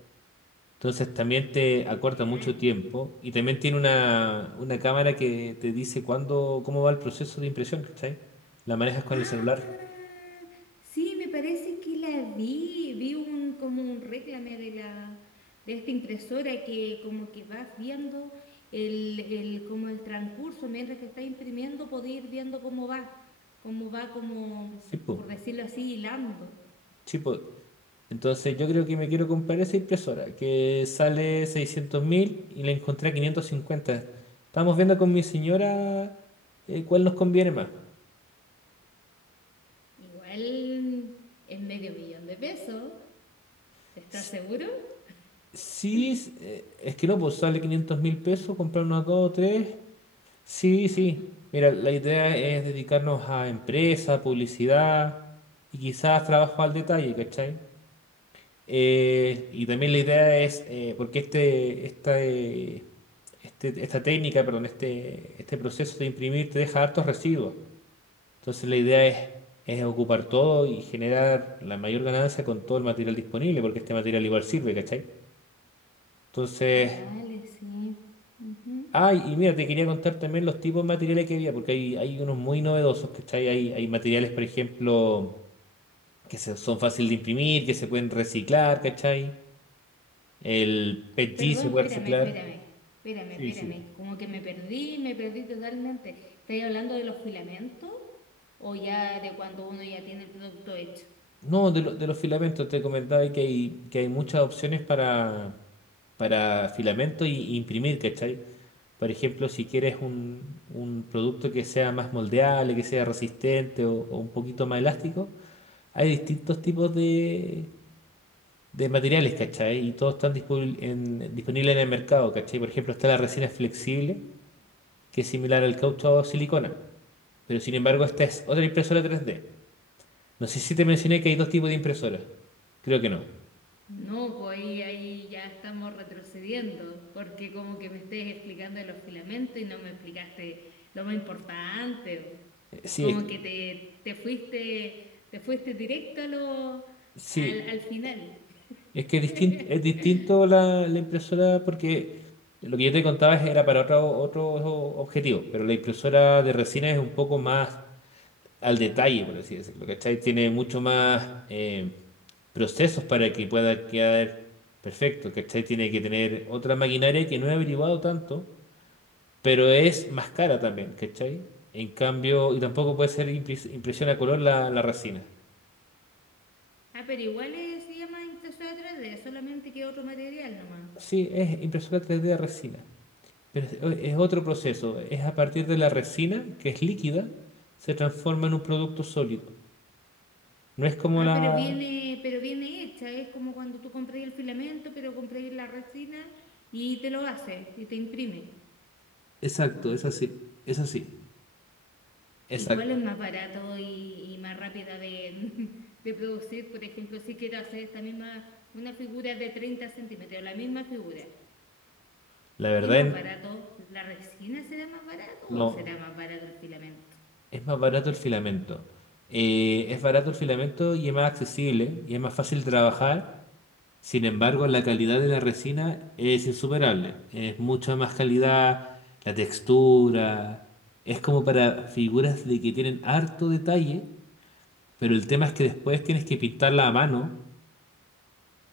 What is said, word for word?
Entonces también te acorta mucho tiempo y también tiene una, una cámara que te dice cuándo, cómo va el proceso de impresión, ¿cachai? La manejas con el celular. Ah, sí, me parece que la vi. Vi un como un réclame de la de esta impresora que como que vas viendo el, el como el transcurso mientras que está imprimiendo, poder ir viendo cómo va, cómo va como, Sí, pues. por decirlo así, hilando. Sí, po. Entonces yo creo que me quiero comprar esa impresora que sale seiscientos mil y la encontré a quinientos cincuenta. Estamos viendo con mi señora eh, cuál nos conviene más. Igual es medio millón de pesos. ¿Estás seguro? Sí, s- eh, es que no, pues sale quinientos mil pesos, comprarnos dos o tres. Sí, sí. Mira, la idea es dedicarnos a empresa, publicidad y quizás trabajo al detalle, ¿cachai? Eh, y también la idea es, eh, porque este, esta, eh, este- esta técnica, perdón, este, este proceso de imprimir te deja hartos residuos. Entonces la idea es, es ocupar todo y generar la mayor ganancia con todo el material disponible, porque este material igual sirve, ¿cachai? Entonces, Vale, sí. Ujú. ay, y mira, te quería contar también los tipos de materiales que había, porque hay, hay unos muy novedosos, ¿cachai? Hay, hay materiales, por ejemplo, que se- son fáciles de imprimir, que se pueden reciclar, ¿cachai? El P E T G Perdón, se puede espérame, reciclar. espérame, espérame, Sí, espérame. sí. Como que me perdí, me perdí totalmente. ¿Estáis hablando de los filamentos o ya de cuando uno ya tiene el producto hecho? No, de, lo- de los filamentos te comentaba que hay, que hay muchas opciones para, para filamentos y, y imprimir, ¿cachai? Por ejemplo, si quieres un, un producto que sea más moldeable, que sea resistente o, o un poquito más elástico, hay distintos tipos de, de materiales, ¿cachai? Y todos están disponibles en, disponibles en el mercado, ¿cachai? Por ejemplo, está la resina flexible, que es similar al caucho o silicona, pero sin embargo esta es otra impresora tres D. No sé si te mencioné que hay dos tipos de impresoras. Creo que no. No, pues ahí, ahí ya estamos retrocediendo, porque como que me estés explicando de los filamentos y no me explicaste lo más importante. Eh, Sí, es Como que que- te, te fuiste, te fuiste directo a lo, al, al sí, final. es que es distinto, es distinto la, la impresora porque lo que yo te contaba es- era para otro, otro objetivo, pero la impresora de resina es un poco más al detalle, por así decirlo, ¿cachai? Tiene mucho más eh, procesos para que pueda quedar perfecto, ¿cachai? Tiene que tener otra maquinaria que no he averiguado tanto, pero es más cara también, ¿cachai? En cambio, y tampoco puede ser impres- impresión a color la, la resina. Ah, pero igual es- se llama impresora tres D, solamente que otro material nomás. Sí, es impresora tres D a resina, pero es, es otro proceso. Es a partir de la resina, que es líquida, se transforma en un producto sólido. No es como Ah, pero la... viene, pero viene hecha, es como cuando tú compras el filamento, pero compras la resina y te lo hace y te imprime. Exacto, es así, es así, ¿Y cuál es exacto. más barato y, y más rápida de, de producir? Por ejemplo, si quiero hacer esta misma, una figura de treinta centímetros, la misma figura. La ¿Qué es verdad, más en- barato? ¿La resina será más barato o será no, más barato el filamento? es más barato el filamento. Eh, es barato el filamento y es más accesible y es más fácil de trabajar. Sin embargo, la calidad de la resina es insuperable. Es mucha más calidad, la textura. Es como para figuras de que tienen harto detalle, pero el tema es que después tienes que pintarla a mano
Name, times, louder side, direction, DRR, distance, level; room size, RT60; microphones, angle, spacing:
voice 1, 0.8-8.2 8.7-9.6 25.1-25.2 27.1-27.4 28.1-34.0 34.5-36.1 36.7-37.7 45.5-49.7 50.5-51.2 51.5-55.1 55.7-57.6 58.7-62.8 63.6-67.5 68.5-69.3 69.7-75.0 76.3-77.0 78.9-85.3 86.3-89.3 90.4-92.3 93.4-93.7 101.4-105.5 106.2-108.4 109.0-115.3 115.9-117.7 118.7-124.2 125.2-126.7 127.5-129.4 130.4-132.2 132.9-133.3 142.7-143.2 147.3-147.6 148.9-152.1 152.6-157.7 158.6-161.9 162.6-164.3 164.8-168.5 169.4-171.4 171.7-175.3 181.0-182.8 183.5-187.3 187.9-189.4 190.8-191.7 199.4-200.3 200.7-201.1 202.5-202.8 212.6-213.1 215.5-215.8 217.5-218.8 219.3-223.3 224.1-228.8 229.3-230.6 231.1-234.1 235.0-237.3, left 2 dB, 30° left, 9 dB, 1.9 m, -25 dB
voice 2, 1.7-2.6 9.1-10.6 10.8-23.1 23.6-24.8 25.2-26.6 40.0-41.2 41.5-43.0 44.0-45.2 45.9-46.2 50.9-51.2 76.8-78.0 78.4-78.9 91.4-92.6 93.0-98.0 98.6-101.1 133.9-142.4 142.8-143.8 144.0-146.9 147.3-148.8 149.3-149.6 150.0-150.3 176.9-180.9 191.2-196.4 196.7-198.5 199.7-200.2 202.6-208.5 208.7-211.3 212.8-217.0, left 2 dB, 45° left, 4 dB, 3.3 m, -35 dB
29.5 x 27.5 x 6.1 m, 0.70 s
head